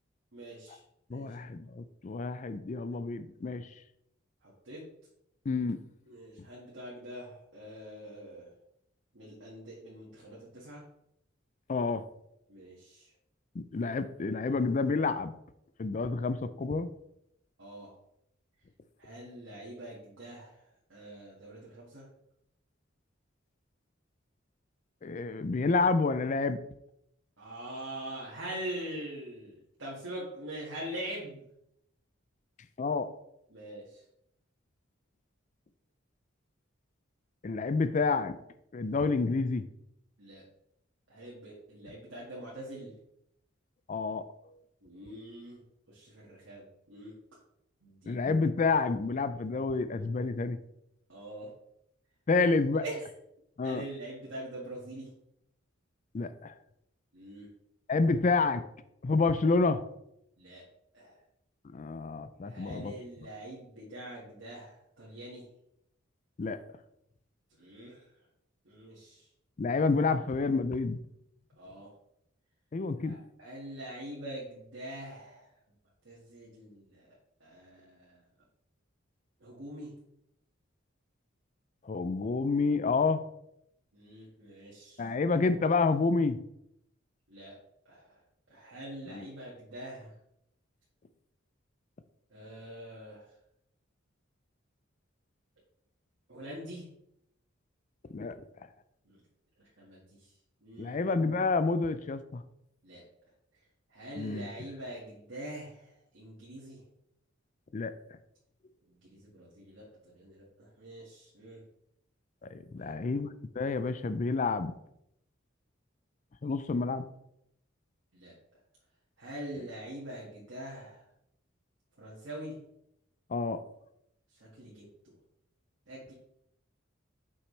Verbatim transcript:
ماشي. واحد حط واحد، يلا بينا ماشي. حطيت. امم ماشي، هل بتاعك ده آه من الأندية من المنتخبات التسعة؟ اه. ماشي. لعبت لعيبك ده بيلعب في الدوريات الخمسة الكبرى؟ اه. هل لعيبك ده آه دوريات الخمسة؟ آه، بيلعب ولا لعب؟ اه. هل طب سيبك من هل لعب؟ اه. ماشي. اللعيب بتاعك في الدوري الانجليزي؟ لا. هل ب- اللعيب بتاعك ده معتزل؟ اه. مم. خش في الرخام. مم. اديني. اللعيب بتاعك بيلعب في الدوري الاسباني تاني؟ اه. ثالث بقى. هل اه. اللعيب بتاعك ده برازيلي؟ لا. مم. اللعيب بتاعك في برشلونة؟ لا. اه طلعت هل بغلط. اللعيب بتاعك ده طلياني؟ لا. مم. مش. لعيبك بيلعب في ريال مدريد؟ اه. ايوه كده. هل لعيبك ده معتزل آه هجومي؟ هجومي اه. مم. مش. لعيبك انت بقى هجومي؟ لا. هل لعيبك ده آه هولندي؟ لا. مم. الرخامة دي. مم. لعيبك ده مودريتش يا اسطى؟ لا. هل مم. لعيبك ده انجليزي؟ لا. انجليزي برازيلي لا، طلياني لا. ماشي. مم. طيب لعيبك ده يا باشا بيلعب في نص الملعب؟ لا. هل لعيبك ده فرنساوي؟ اه. شكلي جبته. شكلي.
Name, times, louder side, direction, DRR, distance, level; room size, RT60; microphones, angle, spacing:
voice 1, 0.3-0.8 1.1-1.3 4.4-4.8 6.1-8.5 9.1-10.8 12.5-13.1 17.6-17.9 19.0-20.6 20.9-22.1 27.4-31.4 33.5-34.0 40.2-40.4 41.1-42.9 44.8-45.6 45.9-47.1 47.8-48.2 51.1-51.5 52.8-53.0 53.6-55.1 57.1-57.5 60.4-60.6 60.9-61.1 62.4-65.4 67.5-68.0 68.7-69.2 71.6-71.9 73.0-75.5 76.1-76.8 77.4-78.1 79.4-79.9 83.9-85.0 87.3-87.6 87.9-88.0 88.5-90.1 92.3-93.2 96.3-96.9 99.1-99.2 99.8-100.0 100.6-101.0 102.8-103.0 103.9-105.9 106.1-106.8 109.0-111.6 112.8-113.0 118.1-118.3 119.2-121.0 122.0-122.6 124.4-124.8 125.9-126.1, right 1 dB, 75° right, -6 dB, 1.9 m, -44 dB
voice 2, 1.1-3.7 5.5-5.8 11.7-12.0 13.6-15.3 15.8-16.9 25.0-26.6 32.8-33.1 37.4-38.4 38.7-39.6 43.9-44.3 48.1-50.6 52.3-52.8 53.6-53.9 56.1-56.5 57.9-58.6 59.0-59.8 61.7-62.9 66.4-66.6 69.6-71.0 72.7-73.2 81.9-83.2 85.0-86.4 89.1-89.2 98.1-98.4 100.8-102.4 104.1-104.5 107.7-107.9 112.5-113.3 113.6-114.7 116.4-117.1 123.3-123.6, left 4 dB, 40° left, 12 dB, 0.4 m, -29 dB
8.0 x 6.0 x 3.3 m, 0.79 s
head